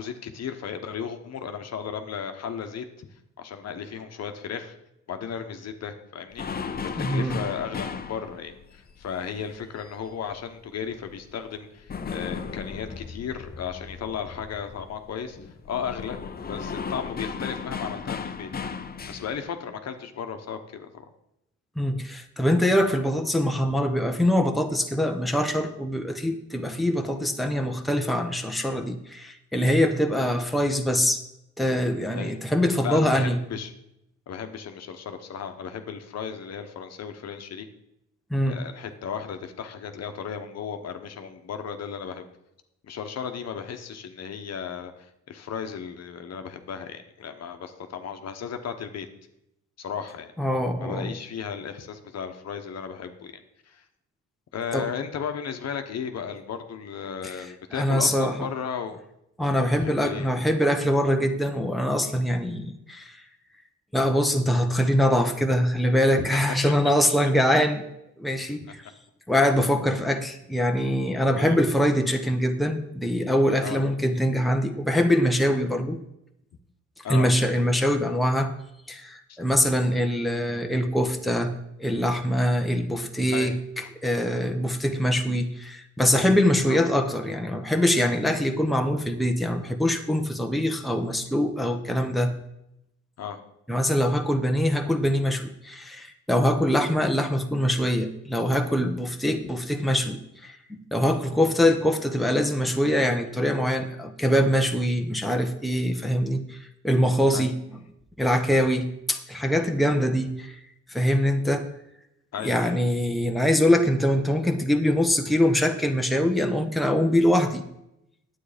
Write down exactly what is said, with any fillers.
زيت كتير فيقدر يغمر، انا مش هقدر املى حله زيت عشان اقلي فيهم شويه فراخ وبعدين ارمي الزيت ده، فاهمني؟ التكلفه اغلى من بره يعني. فهي الفكره ان هو عشان تجاري فبيستخدم آه، امكانيات كتير عشان يطلع الحاجه طعمها كويس. اه اغلى بس الطعم بيختلف مهما عملتها في البيت. بس بقالي فتره ما اكلتش بره بسبب كده طبعا. مم. طب انت ايه رايك في البطاطس المحمره؟ بيبقى في نوع بطاطس كده مشرشر، وبيبقى فيه بتبقى فيه بطاطس تانية مختلفة عن الشرشرة دي، اللي هي بتبقى فرايز بس. ت... يعني تحب لا انا ما تفضلها انهي؟ بحبش ما بحبش المشرشره بصراحه، انا بحب الفرايز اللي هي الفرنساوي والفرنش دي. آه، مم. حته واحده تفتحها كده تلاقيها طريه من جوه ومقرمشه من بره، ده اللي انا بحبه. المشرشره دي ما بحسش ان هي الفرايز اللي اللي انا بحبها يعني، لا ما بستطعمهاش، بحسها زي بتاعه البيت بصراحه يعني. اه ما اه. بلاقيش فيها الاحساس بتاع الفرايز اللي انا بحبه يعني. طب آه، انت بقى بالنسبه لك ايه بقى ال- برضو ال- انا بتاكل اصلا الصراحة بره و... آه، انا بحب بتحب الاكل انا ايه؟ بحب الاكل بره جدا، وانا اصلا يعني. لا بص، انت هتخليني اضعف كده، خلي بالك عشان انا اصلا جعان. ماشي. وقاعد بفكر في اكل، يعني انا بحب الفرايدي تشيكن جدا، دي اول اكله اه ممكن تنجح عندي. وبحب المشاوي برضو. اه المشا... المشاوي بانواعها، مثلا ال- الكفته، اللحمه، ايوه البفتيك. آه، بفتيك مشوي. بس احب المشويات اه اكتر، يعني ما بحبش يعني الاكل يكون معمول في البيت، يعني ما بحبوش يكون في طبيخ او مسلوق او الكلام ده. اه يعني مثلا لو هاكل بانيه هاكل بانيه مشوي. لو هاكل لحمه اللحمه تكون مشويه. لو هاكل بفتيك بفتيك مشوي. لو هاكل كفتة الكفتة تبقى لازم مشوية، يعني بطريقة معينة، كباب مشوي، مش عارف ايه، فاهمني؟ ايوه المخاصي، العكاوي، الحاجات الجامدة دي. فاهمني انت؟ ايوه ايوه يعني انا عايز اقول لك، انت انت ممكن تجيب لي نص كيلو مشكل مشاوي، انا ممكن اقوم بيه لوحدي.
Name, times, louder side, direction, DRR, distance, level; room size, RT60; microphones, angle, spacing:
voice 1, 0.0-3.1 3.4-4.7 5.1-15.4 15.7-16.2 16.5-18.5 19.1-21.1 32.1-32.4 32.8-33.7 34.3-37.6 38.5-42.3 42.8-49.1 49.8-50.3 50.8-53.3 53.7-53.8 54.5-59.0 59.6-60.3 66.2-66.3 67.2-67.3 68.6-68.7 69.3-69.4 71.4-71.6 73.6-73.8 77.0-77.3 79.3-79.4 83.3-83.5 86.7-86.9 93.2-93.4 107.3-107.5 112.3-112.8, left 7 dB, 55° left, 7 dB, 1.2 m, -35 dB
sound 1, 6.3-10.6 10.9-19.5, left 6 dB, 30° left, 0.8 m, -36 dB
voice 2, 7.0-7.4 21.8-31.2 31.6-33.4 38.3-38.6 50.4-51.1 54.7-54.9 57.2-57.3 57.7-58.4 59.4-63.2 63.9-67.8 68.2-68.8 69.3-76.0 77.1-78.5 78.9-81.5 81.8-83.5 84.0-92.3 93.7-106.6 106.8-107.5 108.2-110.6 110.9-111.7 112.4-117.6, equal, ahead, 4 dB, 1.0 m, -23 dB
9.7 x 8.4 x 5.1 m, 0.82 s
cardioid pair, 90°, 30 cm